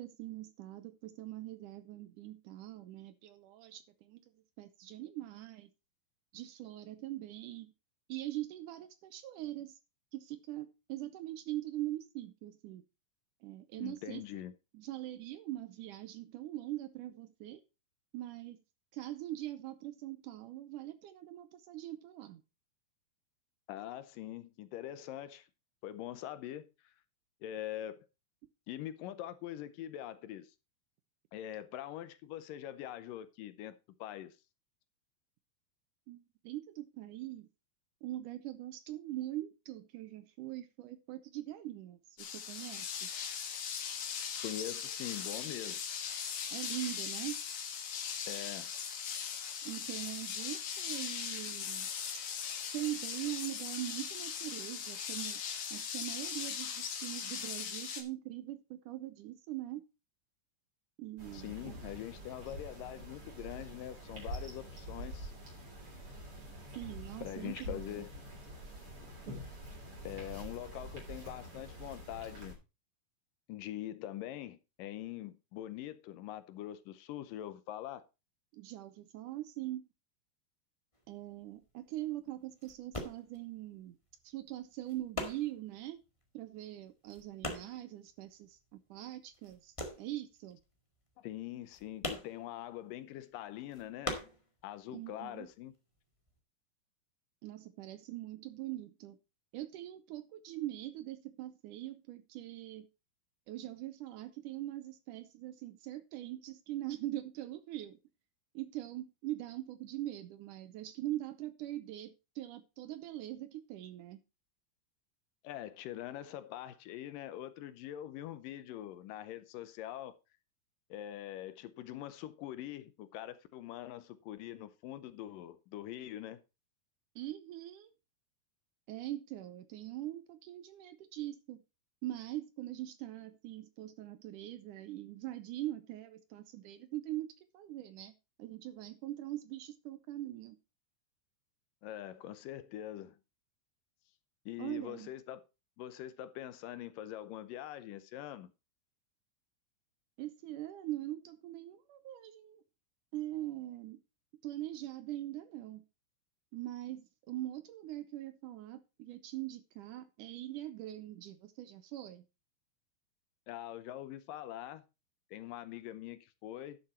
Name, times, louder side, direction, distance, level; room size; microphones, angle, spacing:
voice 1, 0.0-4.2 4.6-5.7 6.3-7.7 8.1-9.8 10.1-12.8 13.4-14.5 14.7-17.6 18.1-18.6 18.9-22.4 36.1-37.5 38.0-43.1 46.5-47.4 49.7-51.9 52.7-55.4 55.7-59.8 61.0-61.8 66.8-68.0 78.5-79.9 81.1-84.0 84.2-86.0 86.3-90.6 94.9-95.5 97.4-99.2 99.5-102.9 103.5-108.0 108.5-114.2 127.2-127.9 128.9-131.6 132.0-137.3 137.5-138.1 138.4-140.6 144.6-145.1 150.2-152.6 153.1-154.0 154.4-155.8 156.5-162.2, right 15 dB, 75° right, 2.0 m, -42 dB
voice 2, 13.8-14.5 23.7-25.5 25.8-26.7 27.4-28.0 28.7-30.5 31.3-34.4 44.4-45.8 48.3-48.7 61.3-65.3 67.2-68.1 70.0-72.6 73.5-78.0 91.2-94.2 94.6-95.7 115.4-120.1 120.9-126.4 141.8-143.2 144.5-145.4 145.8-148.5 163.5-164.8 165.3-166.8, left 12 dB, 75° left, 2.3 m, -43 dB
sound 1, 42.2-58.0, left 7 dB, 60° left, 2.6 m, -39 dB
Cat liking herself, 61.2-72.5, equal, 40° right, 5.2 m, -46 dB
sound 2, 80.9-88.9 89.2-95.1 95.3-96.4, left 1 dB, 20° left, 0.9 m, -43 dB
11.5 x 7.1 x 4.3 m
omnidirectional pair, 4.1 m